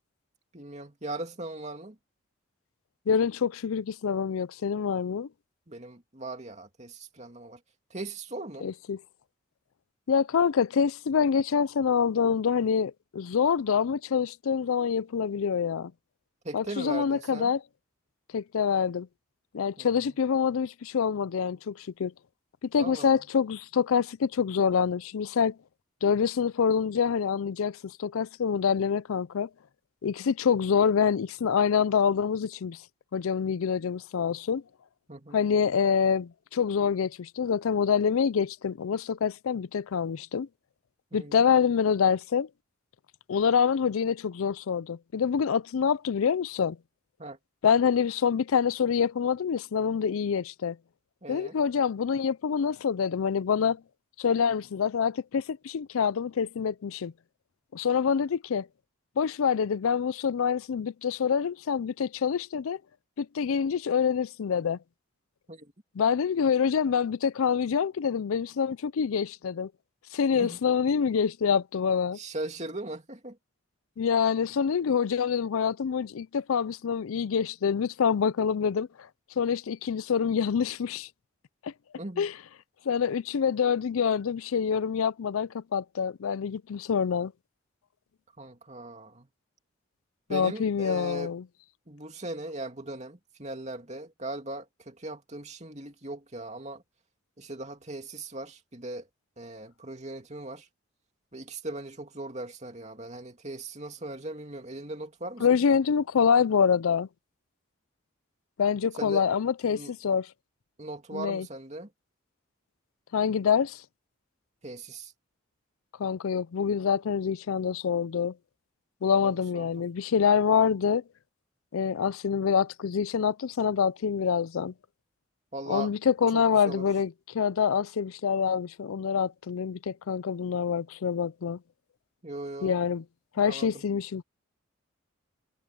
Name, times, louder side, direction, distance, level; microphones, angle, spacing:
voice 1, 0.5-2.0 5.7-7.6 7.9-8.7 16.4-17.5 19.8-20.1 22.8-23.2 35.1-35.4 41.1-41.4 47.2-47.4 51.2-51.6 65.5-65.7 70.3-70.6 72.1-73.4 82.0-82.3 88.4-89.3 90.3-91.4 91.9-96.8 97.4-99.1 99.4-100.7 101.3-105.6 109.0-109.2 109.7-109.9 110.8-111.9 114.6-115.1 119.2-119.9 125.5-125.9 126.3-126.9 132.2-132.8 133.4-133.8, right 2 dB, 30° right, 2.5 m, -39 dB
voice 2, 3.1-5.3 8.6-9.0 10.1-15.9 16.5-17.6 18.3-19.1 19.5-22.1 22.6-25.6 26.0-29.5 30.0-32.8 33.1-34.6 35.3-40.5 41.1-42.5 43.3-46.8 47.6-50.8 51.3-53.8 54.2-57.1 57.7-58.7 59.2-62.8 63.2-64.8 66.0-69.7 70.1-72.2 74.0-78.9 79.4-81.1 81.6-81.7 82.2-82.3 82.9-87.3 90.3-91.4 105.4-107.1 108.6-110.3 111.1-111.5 113.1-113.8 116.0-118.3 119.0-121.0 121.7-124.7 125.7-131.6 132.6-133.0 133.4-134.2, left 6 dB, 75° left, 0.4 m, -26 dB
head